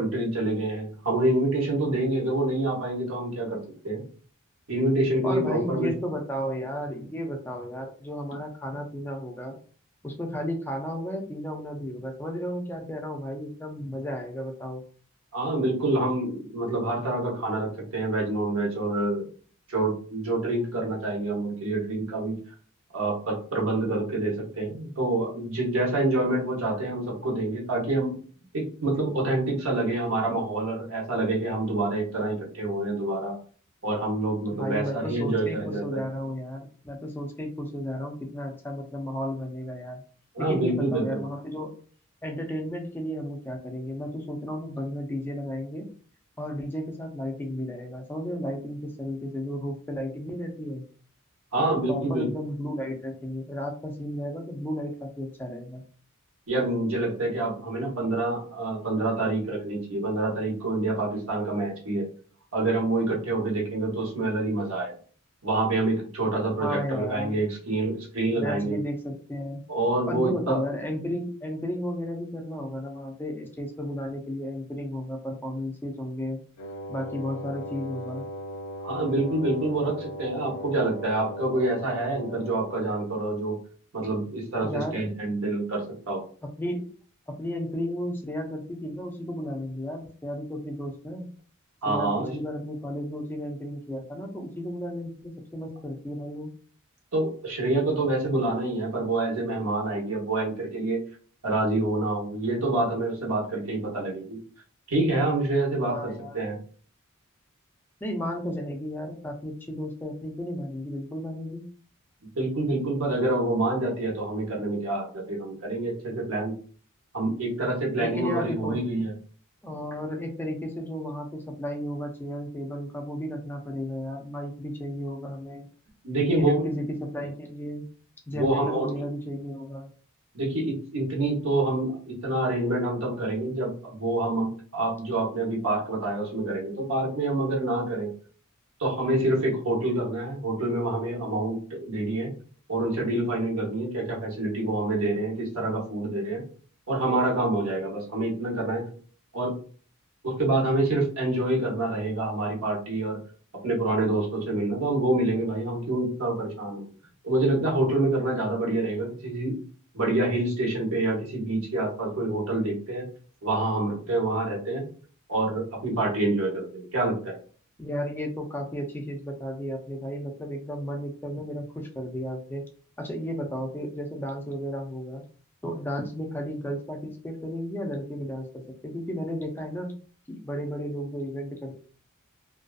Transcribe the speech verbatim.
Countries चले गए हैं। हम उन्हें इन्विटेशन तो देंगे, अगर वो नहीं आ पाएँगे तो हम क्या कर सकते हैं? इन्विटेशन के और लिए भाई प्रॉपर ये में तो बताओ यार, ये बताओ यार, जो हमारा खाना पीना होगा, उसमें खाली खाना होगा या पीना उना भी होगा? समझ रहे हो क्या कह रहा हूँ भाई? एकदम मजा आएगा, बताओ। हाँ, बिल्कुल हम मतलब हर तरह का खाना रख सकते हैं, वेज, नॉन वेज, और जो जो ड्रिंक करना चाहेंगे हम उनके लिए ड्रिंक का भी अ, प- प्रबंध करके दे सकते हैं। तो जि- जैसा एंजॉयमेंट वो चाहते हैं हम सबको देंगे, ताकि हम एक मतलब ऑथेंटिक सा लगे हमारा माहौल, और ऐसा लगे कि हम दोबारा एक तरह इकट्ठे हुए हैं दोबारा, और हम लोग मतलब भाई मैं वैसा तो ही सोच एंजॉय के ही करें खुश हो जैसा। जा रहा हूँ यार, मैं तो सोच के ही खुश हो जा रहा हूँ, कितना अच्छा मतलब माहौल बनेगा यार। हाँ, लेकिन ये बिल्कुल बताओ यार, बिल्कुल। वहाँ पे जो एंटरटेनमेंट के लिए हम लोग क्या करेंगे? मैं तो सोच रहा हूँ बढ़िया डीजे लगाएंगे, और डीजे के साथ लाइटिंग भी रहेगा। समझ रहे हो? लाइटिंग किस तरीके से, जो रूफ पे लाइटिंग नहीं रहती है, हाँ, बिल्कुल प्रॉपर बिल्कुल। एकदम ब्लू लाइट रखेंगे। रात का सीन रहेगा तो ब्लू लाइट काफी अच्छा रहेगा। यार मुझे लगता है कि आप हमें ना पंद्रह पंद्रह तारीख रखनी चाहिए। पंद्रह तारीख को इंडिया पाकिस्तान का मैच भी है। अगर हम वो इकट्ठे होकर देखेंगे तो उसमें अलग ही मजा है। वहां पे हम एक छोटा सा हाँ प्रोजेक्टर यार, लगाएंगे, एक स्क्रीन स्क्रीन मैच भी लगाएंगे, देख सकते हैं। और और वो ये इतना। बताओ यार, एंकरिंग एंकरिंग वगैरह भी करना होगा ना वहाँ पे? स्टेज पे बुलाने के लिए एंकरिंग होगा, परफॉर्मेंसेज होंगे, बाकी बहुत सारा चीज होगा। हाँ, बिल्कुल बिल्कुल, वो रख सकते हैं। आपको क्या लगता है, आपका कोई ऐसा है एंकर जो आपका जानकर हो, जो मतलब इस तरह से यार स्टेज हैंडल कर सकता हो? अपनी अपनी एंकरिंग वो श्रेया करती थी ना, उसी को बुला लेंगे यार। श्रेया भी तो अपनी दोस्त है। हाँ श्रेया हाँ। पिछली बार अपने कॉलेज में उसी ने एंकरिंग किया था ना, तो उसी को बुला लेंगे, सबसे मस्त करती है भाई वो। तो श्रेया को तो वैसे बुलाना ही है, पर वो एज ए मेहमान आएगी। अब वो एंकर के लिए राजी हो ना हो, ये तो बात हमें उससे बात करके ही पता लगेगी। ठीक है, हम श्रेया से बात हाँ कर सकते यार, हैं। नहीं मान तो जाएगी यार, काफी अच्छी दोस्त है अपनी, क्यों नहीं मानेगी? बिल्कुल मानेगी। बिल्कुल बिल्कुल, पर अगर वो मान जाती है तो हमें करने में क्या हर्ज है? फिर हम करेंगे अच्छे से प्लान। हम एक तरह से लेकिन प्लानिंग यार हमारी हो देखो, ही गई है। और एक तरीके से जो वहाँ पे सप्लाई होगा चेयर टेबल का, वो भी रखना पड़ेगा यार। माइक भी चाहिए होगा हमें, देखिए वो इलेक्ट्रिसिटी सप्लाई के लिए वो हम जनरेटर वगैरह भी चाहिए होगा। देखिए इत, इतनी तो हम इतना अरेंजमेंट हम तब करेंगे जब वो हम आप जो आपने अभी पार्क बताया उसमें करेंगे। तो पार्क में हम अगर ना करें तो हमें सिर्फ एक होटल करना है। होटल में वहाँ हमें अमाउंट देनी है, और उनसे डील फाइनल करनी है क्या क्या फैसिलिटी वो हमें दे रहे हैं, किस तरह का फूड दे रहे हैं, और हमारा काम हो जाएगा। बस हमें इतना करना है। और उसके बाद हमें सिर्फ एंजॉय करना रहेगा, हमारी पार्टी और अपने पुराने दोस्तों से मिलना। तो हम वो मिलेंगे भाई, हम क्यों इतना परेशान हो? तो मुझे लगता है होटल में करना ज़्यादा बढ़िया रहेगा। किसी बढ़िया हिल स्टेशन पे या किसी बीच के आसपास कोई होटल देखते हैं, वहां हम रुकते हैं, वहां रहते हैं, और अपनी पार्टी एंजॉय करते हैं। क्या लगता है? यार ये तो काफी अच्छी चीज बता दी आपने भाई, मतलब एकदम मन एकदम ना मेरा खुश कर दिया आपने। अच्छा ये बताओ फिर, जैसे डांस वगैरह होगा, तो डांस में खाली गर्ल्स पार्टिसिपेट करेंगी या लड़के भी डांस कर सकते हैं? क्योंकि मैंने देखा है ना कि बड़े बड़े लोग जो इवेंट कर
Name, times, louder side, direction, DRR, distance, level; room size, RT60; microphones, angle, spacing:
voice 1, 0.0-4.0 4.7-5.9 13.9-14.0 15.3-19.3 19.7-22.4 22.9-28.1 28.5-33.4 33.8-36.0 40.3-41.2 51.5-52.3 56.5-62.1 62.5-64.9 65.4-68.8 69.7-70.6 78.8-83.6 83.9-86.2 91.8-92.3 97.1-101.0 101.4-104.4 104.9-106.6 112.4-116.5 117.1-119.1 126.0-126.7 128.3-128.9 130.3-138.1 138.8-142.3 142.7-146.4 146.9-148.8 149.3-149.5 150.2-153.2 153.6-156.8 157.2-159.5 159.9-163.1 163.4-164.8 165.3-167.3, right 2 dB, 70° right, -2 dB, 0.9 m, -27 dB
voice 2, 5.2-9.6 10.0-14.8 34.6-40.0 40.4-41.7 42.2-45.9 46.4-50.8 51.9-55.8 66.6-67.4 68.3-69.6 70.1-76.4 76.9-78.3 84.6-85.1 86.4-86.9 87.3-91.3 91.9-96.5 105.9-106.5 108.0-111.7 118.0-118.8 119.6-125.7 126.2-127.8 128.3-129.9 167.8-172.6 173.0-175.2 175.6-179.9 180.3-181.7, equal, 10° left, 2 dB, 0.4 m, -33 dB
Wind instrument woodwind instrument, 76.6-83.2, equal, 75° left, 0.4 m, -38 dB
2.6 x 2.3 x 2.3 m, 0.44 s
head